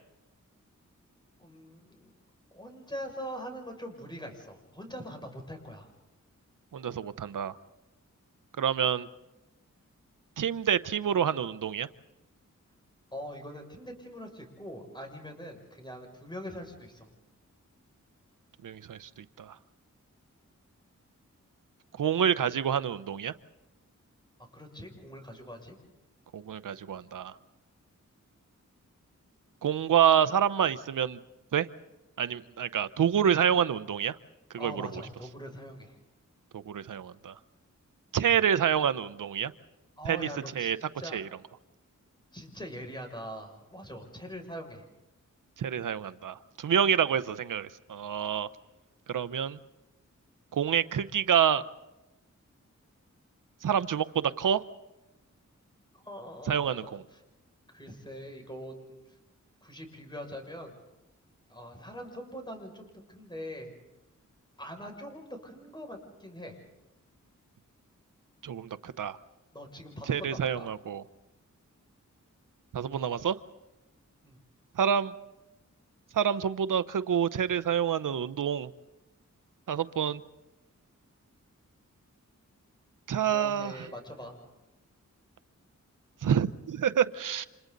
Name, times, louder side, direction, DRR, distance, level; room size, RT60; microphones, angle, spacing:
voice 1, 1.4-2.1 2.5-5.9 13.1-17.1 24.5-25.8 34.6-36.0 40.0-41.2 42.3-44.8 55.9-57.0 57.7-59.0 59.6-60.8 61.5-63.7 64.6-66.6 69.5-70.7 74.2-74.4 83.3-84.4, equal, 15° left, 3 dB, 6.2 m, -43 dB
voice 2, 6.7-7.6 8.6-9.1 10.4-11.9 18.6-19.6 22.0-23.3 26.3-27.3 29.6-31.2 31.5-31.7 32.2-34.2 34.5-35.0 36.5-37.3 38.1-39.5 40.1-40.3 40.5-40.8 41.1-41.3 45.6-48.5 49.1-49.6 50.5-51.6 53.6-54.6 56.5-57.0 68.4-69.2 70.1-71.0 72.7-73.4 74.7-75.1 76.1-78.7 79.7-80.2 83.1-83.7 86.2-87.5, right 8 dB, 90° right, 15 dB, 0.7 m, -27 dB
30.0 x 27.0 x 4.0 m, 0.98 s
cardioid pair, 60°, 31 cm